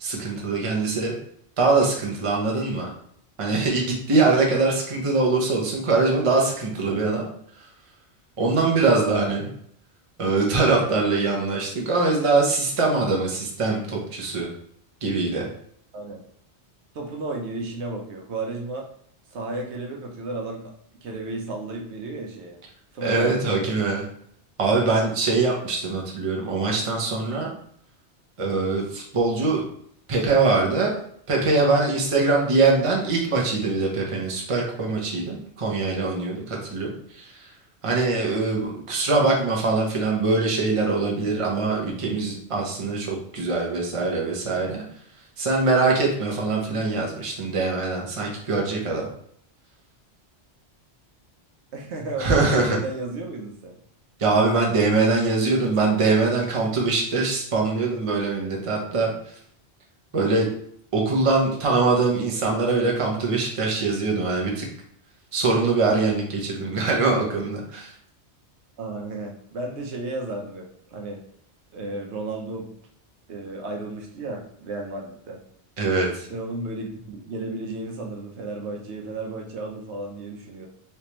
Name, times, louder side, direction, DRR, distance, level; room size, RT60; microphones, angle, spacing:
voice 1, 0.0-1.1 1.6-2.9 3.4-7.3 8.4-9.5 10.2-14.5 15.0-15.4 23.0-24.0 24.6-27.5 28.4-29.6 30.1-30.9 31.3-37.5 37.8-44.8 45.4-49.1 52.2-52.8 54.2-59.1 60.1-60.5 60.9-64.7 65.3-67.9 75.8-76.3, right 3 dB, 35° right, -1 dB, 0.7 m, -23 dB
voice 2, 16.9-18.9 19.3-20.7 21.0-22.6 22.9-23.5 51.7-53.8 68.8-71.2 71.7-72.7 73.3-75.4 76.3-80.7, right 2 dB, 75° right, 1 dB, 0.9 m, -33 dB
3.3 x 3.1 x 2.9 m, 0.66 s
omnidirectional pair, 1.2 m